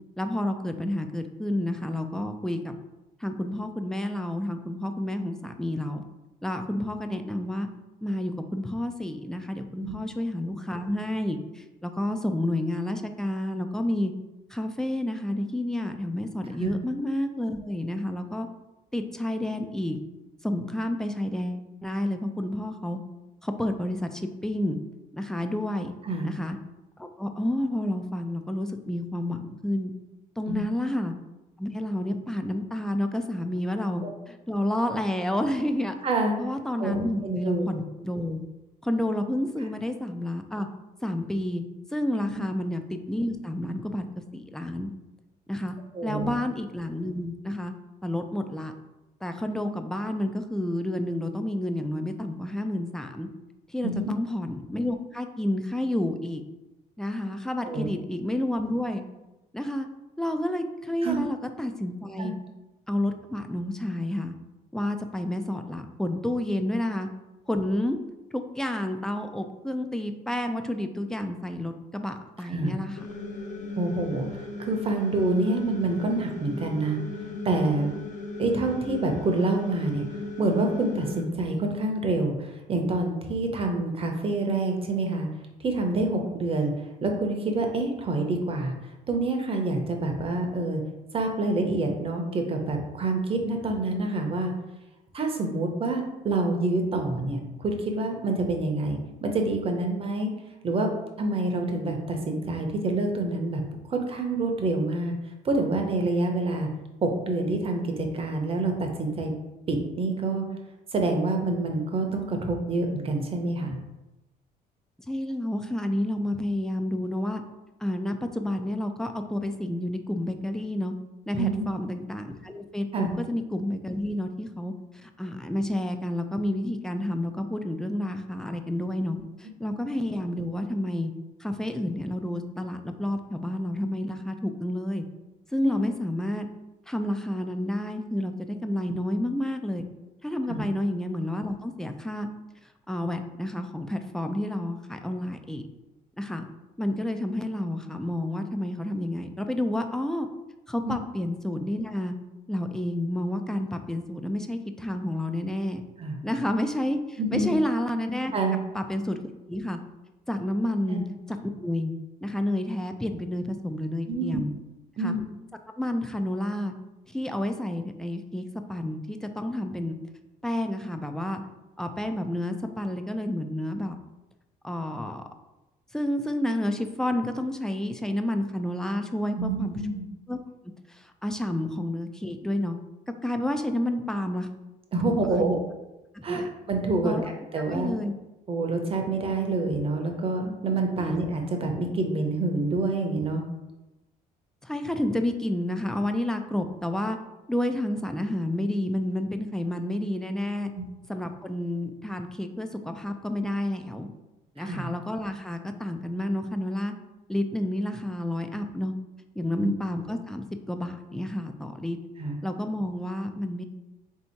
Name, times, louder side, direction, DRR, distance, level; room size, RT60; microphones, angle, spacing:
voice 1, 0.2-2.7 3.2-6.0 6.4-7.7 8.0-14.1 14.5-18.5 18.9-20.0 20.4-23.0 23.4-24.8 25.1-25.9 26.2-26.6 27.0-29.9 30.4-31.1 31.6-35.9 36.4-38.4 38.8-40.7 41.0-41.6 41.9-44.1 44.3-44.9 45.5-45.8 46.0-47.7 48.0-48.7 49.2-53.3 53.7-56.4 57.0-59.0 59.5-59.9 60.2-62.3 62.9-64.3 64.7-67.1 67.5-68.0 68.3-73.0 115.1-117.4 117.8-120.9 121.3-124.7 125.0-131.1 131.4-135.0 135.5-136.5 136.9-139.9 140.2-142.3 142.9-145.6 146.2-146.4 146.8-150.3 150.7-152.1 152.5-155.8 156.2-158.3 158.7-159.2 159.5-159.8 160.3-161.0 161.4-164.5 165.0-165.1 165.8-166.7 167.1-168.4 168.7-170.0 170.4-171.4 171.8-174.0 174.6-175.2 175.9-179.8 180.3-180.4 180.9-182.8 183.2-184.5 186.1-186.5 187.0-187.3 187.6-188.1 191.0-191.2 194.6-197.2 197.5-200.7 201.1-204.1 204.6-206.9 207.3-208.9 209.4-212.0 212.4-213.6, left 1 dB, 5° left, 6 dB, 0.3 m, -30 dB
voice 2, 36.0-36.4 36.8-37.6 45.9-46.3 53.8-54.1 57.6-57.8 61.0-61.2 62.2-62.3 72.5-72.7 73.8-77.0 77.4-77.9 78.4-80.0 80.4-85.3 85.6-86.7 87.0-88.7 89.1-90.8 91.1-94.5 95.1-100.3 100.6-100.9 101.2-103.6 103.9-105.2 105.4-106.7 107.0-109.3 109.7-110.5 110.9-113.8 121.3-121.7 122.9-123.1 135.6-135.8 140.5-140.6 150.9-151.0 156.0-156.2 157.2-157.6 158.3-158.6 160.9-161.0 164.1-164.4 165.0-165.2 179.4-180.1 184.9-185.6 186.2-187.9 188.5-193.4 200.8-200.9 204.6-204.9 209.5-209.7 212.2-212.4, right 2 dB, 35° right, 3 dB, 0.7 m, -27 dB
sound 1, 73.0-81.2, left 2 dB, 45° left, 0.7 m, -37 dB
3.4 x 2.7 x 4.4 m, 1.0 s
cardioid pair, 110°, 17 cm